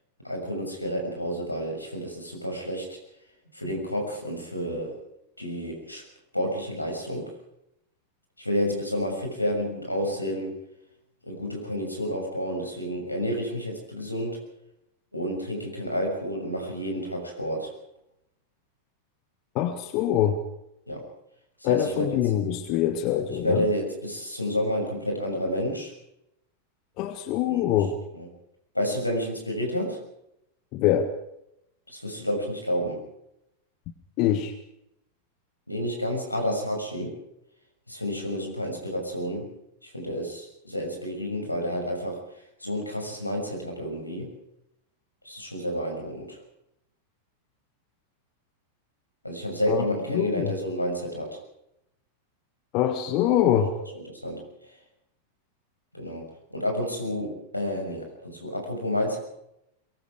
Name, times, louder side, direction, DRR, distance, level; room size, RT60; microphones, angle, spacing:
voice 1, 0.2-3.0 3.5-5.0 5.4-6.0 6.3-7.3 8.4-10.6 11.2-14.4 15.1-17.7 20.9-21.1 21.6-22.2 23.4-25.9 27.3-27.6 28.1-28.3 28.7-30.0 31.9-33.0 35.7-37.2 37.9-39.5 39.8-42.2 42.6-44.3 45.2-46.4 49.2-51.4 54.0-54.4 55.9-59.2, equal, 85° left, 2 dB, 6.6 m, -30 dB
voice 2, 19.6-20.4 21.6-23.7 27.0-28.0 30.7-31.1 34.2-34.5 49.7-50.5 52.7-53.8, left 10 dB, 40° left, 9 dB, 1.6 m, -24 dB
23.0 x 22.5 x 4.9 m, 0.81 s
figure-of-eight pair, 90°, 0 cm